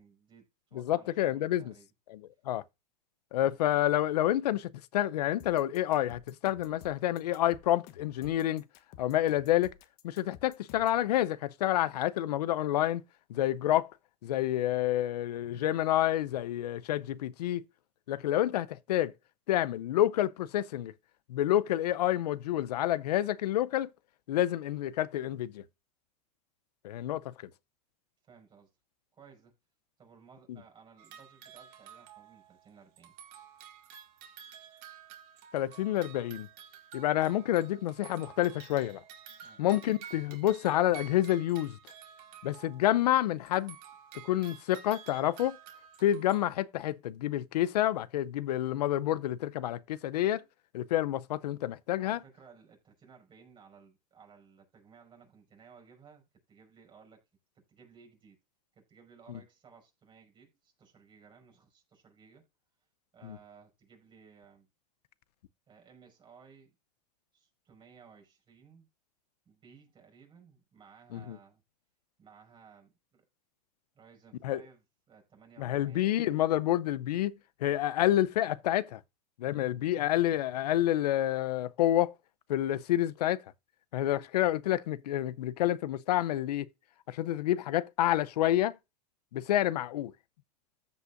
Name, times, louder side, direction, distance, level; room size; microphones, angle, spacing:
voice 1, 0.0-1.9 3.5-3.7 28.2-28.7 29.1-29.6 30.0-33.1 39.4-39.6 52.0-57.2 57.5-58.4 58.7-62.5 63.1-64.7 65.7-66.7 67.3-68.9 69.5-71.6 72.2-73.2 73.9-76.2 79.6-79.8 84.0-84.2, right 6 dB, 25° right, 5.2 m, -58 dB
voice 2, 0.7-1.7 2.1-2.2 2.5-2.6 3.3-8.6 9.0-9.7 10.0-13.0 13.3-13.9 14.2-17.6 18.1-19.1 19.5-20.9 21.3-23.9 24.3-25.6 26.8-27.3 35.5-36.5 36.9-39.0 39.6-41.8 42.4-43.8 44.1-45.6 46.0-50.4 50.7-52.2 59.3-59.4 63.2-63.4 71.1-71.4 74.4-74.6 75.6-79.0 79.4-82.1 82.5-83.4 83.9-86.7 87.1-88.7 89.3-90.1, left 13 dB, 90° left, 0.6 m, -28 dB
sound 1, 5.4-11.0, left 12 dB, 50° left, 1.1 m, -53 dB
sound 2, 31.0-32.7 33.0-43.2 43.4-46.5, right 9 dB, 50° right, 2.0 m, -51 dB
14.0 x 5.5 x 2.5 m
supercardioid pair, 130°, 20 cm